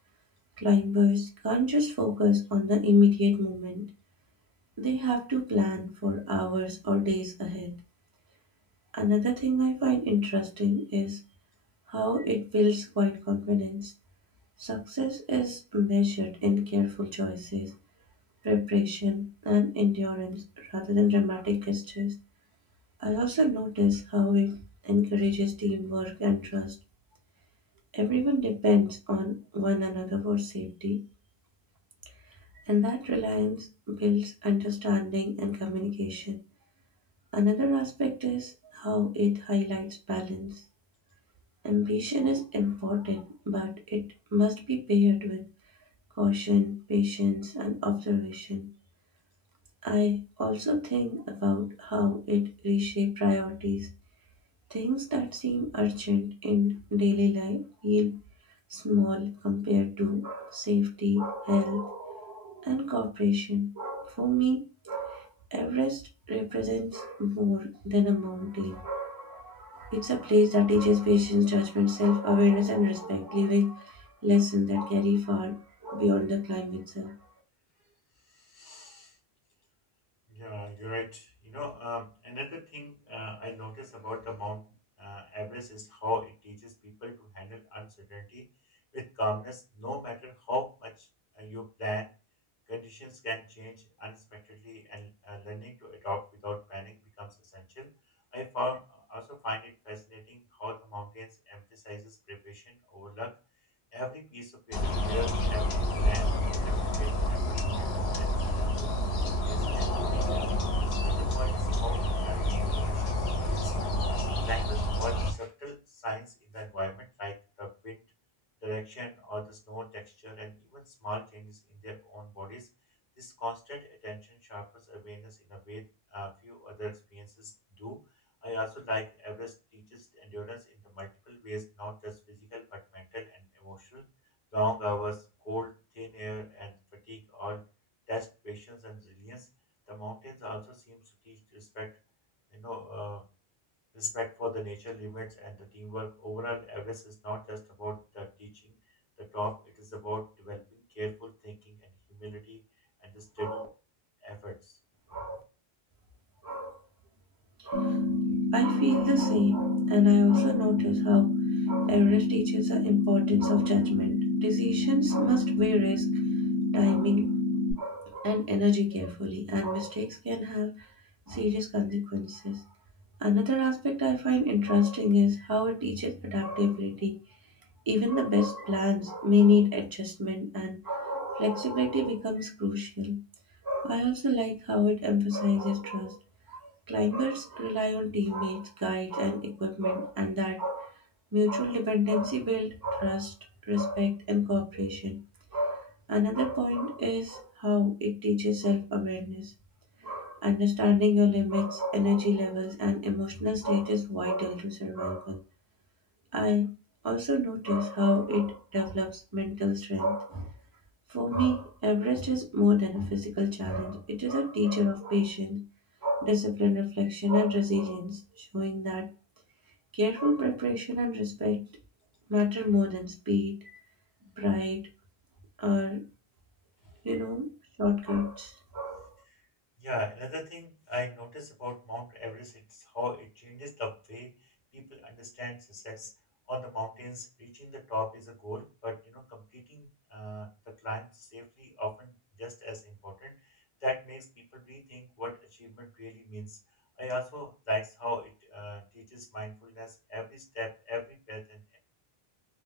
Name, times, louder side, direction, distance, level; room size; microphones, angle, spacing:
voice 1, 0.6-3.9 4.8-7.8 8.9-11.2 11.9-13.9 14.6-17.7 18.4-22.1 23.0-24.6 24.8-26.7 27.9-31.0 32.7-36.4 37.3-40.6 41.6-45.4 46.2-48.7 49.8-53.9 54.7-58.2 58.7-66.0 66.3-77.1 153.4-153.7 155.1-155.4 156.4-156.8 157.6-158.1 158.5-161.3 161.7-166.0 166.7-167.3 167.8-170.9 171.3-172.6 173.2-177.2 177.9-183.2 183.6-186.2 186.5-190.9 191.3-193.3 193.7-195.2 195.5-199.5 200.0-205.4 206.3-206.7 207.0-210.5 211.1-215.6 216.0-219.1 219.9-221.6 222.3-223.6 224.4-224.8 225.6-226.0 227.0-227.5 227.8-229.1, left 3 dB, 30° right, 0.4 m, -27 dB
voice 2, 78.4-79.1 80.4-84.7 85.0-88.4 88.9-91.1 91.3-92.1 92.7-97.9 98.3-103.3 103.9-107.4 107.7-108.3 108.7-110.5 111.0-114.1 114.4-118.0 118.6-122.7 123.2-125.8 126.1-127.5 127.8-128.0 128.4-130.6 130.9-134.0 134.5-136.7 137.1-137.6 138.1-139.5 139.9-141.0 141.2-141.9 142.5-143.2 143.9-148.5 149.2-151.7 152.2-152.6 153.0-153.6 154.2-154.7 229.8-234.3 234.7-236.1 236.5-242.1 242.4-243.3 243.8-244.3 244.5-246.6 247.0-251.8, left 1 dB, 50° left, 0.9 m, -39 dB
sound 1, 104.7-115.3, left 1 dB, 90° left, 0.8 m, -28 dB
sound 2, 157.7-167.7, left 2 dB, 55° right, 0.8 m, -28 dB
2.2 x 2.1 x 3.4 m
omnidirectional pair, 1.0 m